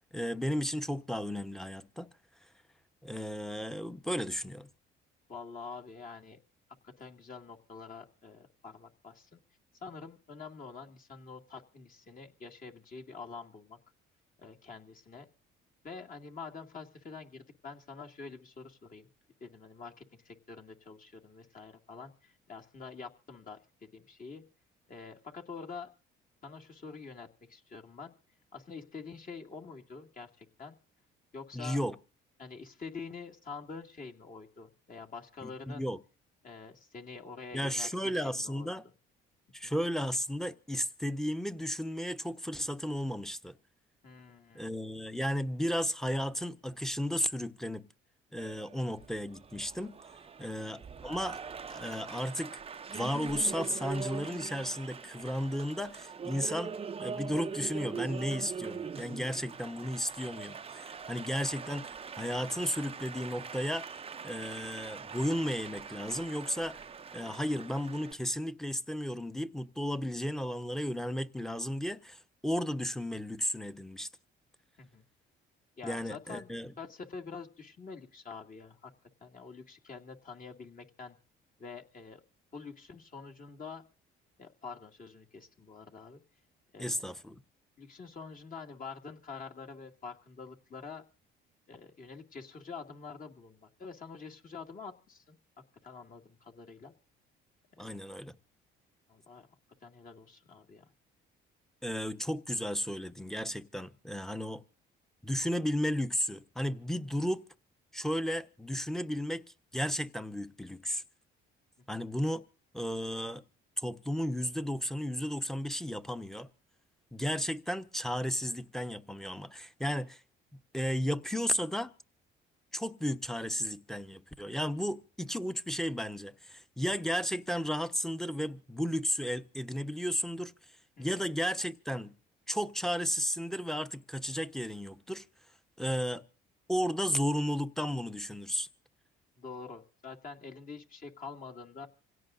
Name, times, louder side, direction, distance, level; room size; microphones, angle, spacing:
voice 1, 0.1-2.1 3.0-4.7 31.5-31.9 35.4-36.0 37.5-38.9 39.5-43.5 44.5-47.9 48.3-50.0 50.4-51.4 51.7-52.5 52.9-56.7 57.0-61.9 62.2-63.9 64.2-66.9 67.1-74.1 75.8-76.7 86.8-87.4 97.8-98.3 101.8-104.6 105.2-107.5 107.9-109.4 109.7-111.0 111.9-112.4 112.7-113.4 113.8-116.5 117.1-120.2 120.7-121.9 122.7-130.7 131.0-132.1 132.5-135.3 135.8-136.2 136.7-138.7, equal, ahead, 1.0 m, -34 dB
voice 2, 5.3-6.4 6.8-9.4 9.8-13.8 14.4-15.3 15.8-19.1 19.4-24.4 24.9-25.9 26.4-28.2 28.5-30.8 31.3-31.8 32.4-35.9 36.4-38.7 39.6-39.7 44.0-44.7 50.4-50.7 74.8-75.0 75.8-76.5 76.8-78.9 79.2-81.2 81.6-82.2 82.5-83.8 84.4-86.2 86.7-87.2 87.8-91.0 91.7-95.4 95.8-96.9 97.7-98.0 99.1-99.5 99.8-100.9 131.0-131.2 139.4-141.9, left 5 dB, 40° left, 2.4 m, -46 dB
Applause, 48.4-68.1, right 6 dB, 25° right, 0.6 m, -42 dB
27.0 x 17.0 x 2.6 m
cardioid pair, 85°, 21 cm